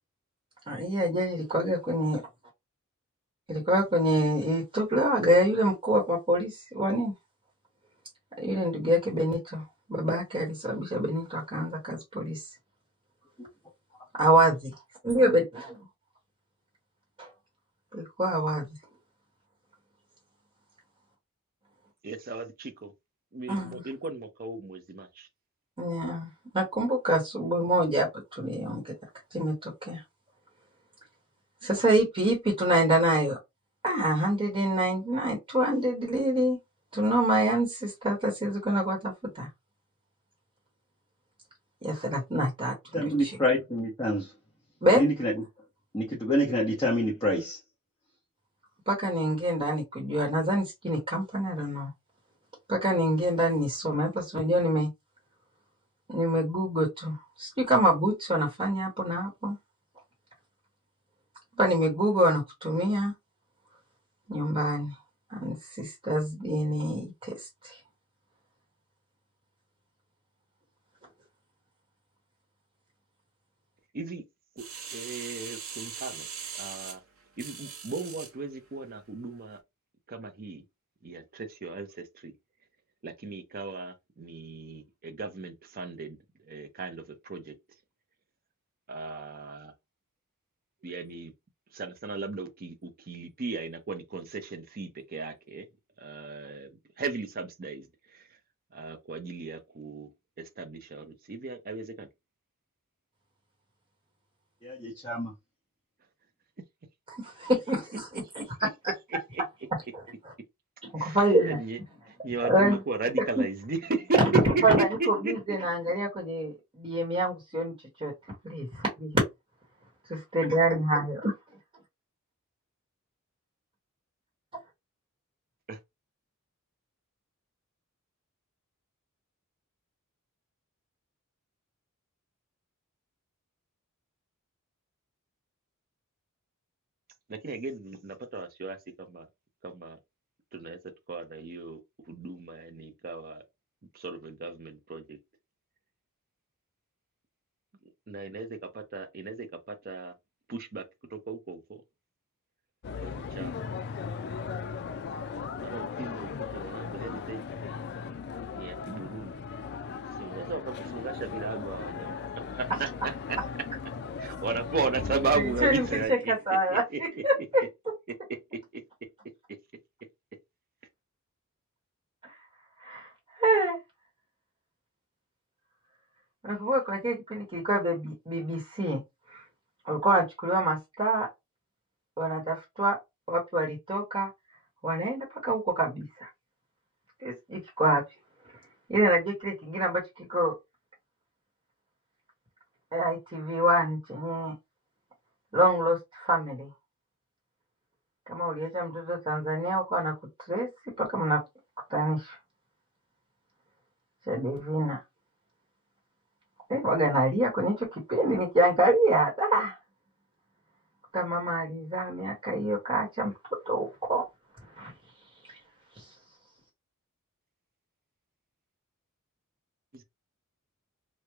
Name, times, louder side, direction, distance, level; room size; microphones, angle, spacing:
voice 1, 0.7-2.2 3.5-7.1 8.4-9.6 9.9-12.4 14.1-14.7 15.0-15.7 17.2-17.3 17.9-18.7 23.5-23.8 25.8-26.3 26.5-28.9 29.3-30.0 31.6-33.4 33.8-36.6 36.9-39.5 41.8-43.4 44.8-45.0 48.9-51.9 52.7-54.9 56.1-59.6 61.5-63.1 64.3-64.9 65.3-67.8 107.1-108.7 109.9-110.3 110.9-111.6 112.4-112.8 113.4-113.5 114.2-117.7 118.0-118.1 118.4-119.1 120.1-121.3 165.3-167.7 172.8-173.1 173.4-173.8 176.4-179.0 179.3-179.4 179.8-181.3 182.2-183.0 183.3-184.3 184.8-186.3 187.2-188.0 188.9-190.0 190.3-190.5 192.9-194.5 195.5-196.7 198.3-200.1 200.5-200.7 201.0-201.4 201.9-202.4 204.3-205.0 206.7-209.8 211.1-213.3 213.7-214.2 214.8-214.9, right 1 dB, 25° right, 1.0 m, -26 dB
voice 2, 22.0-22.9 23.3-25.3 73.9-74.2 74.6-74.7 74.9-76.2 76.6-77.0 77.4-79.6 80.1-80.6 81.0-82.3 83.0-86.2 86.5-87.5 88.9-89.7 90.8-91.3 91.7-95.6 96.0-96.7 97.0-97.9 98.7-100.1 100.4-102.1 108.6-108.7 111.0-111.2 111.5-111.8 112.2-115.3 125.7-125.8 137.3-138.8 139.1-139.3 139.6-140.0 140.5-140.8 141.1-141.8 142.1-143.4 143.9-145.2 148.1-148.5 148.7-150.1 150.5-150.8 151.1-151.6 153.0-153.6 155.3-157.4 158.5-159.3 160.2-162.2 162.6-163.4 164.2-166.3 166.7-167.2, right 4 dB, 40° right, 0.6 m, -35 dB
voice 3, 42.9-44.3 44.9-45.3 45.9-47.6 104.6-105.3, equal, 20° left, 0.9 m, -27 dB
sound 1, 74.6-78.3 78.9-79.0, right 7 dB, 75° right, 0.9 m, -40 dB
sound 2, 152.8-166.1, left 6 dB, 50° left, 0.3 m, -37 dB
3.0 x 2.1 x 3.3 m
head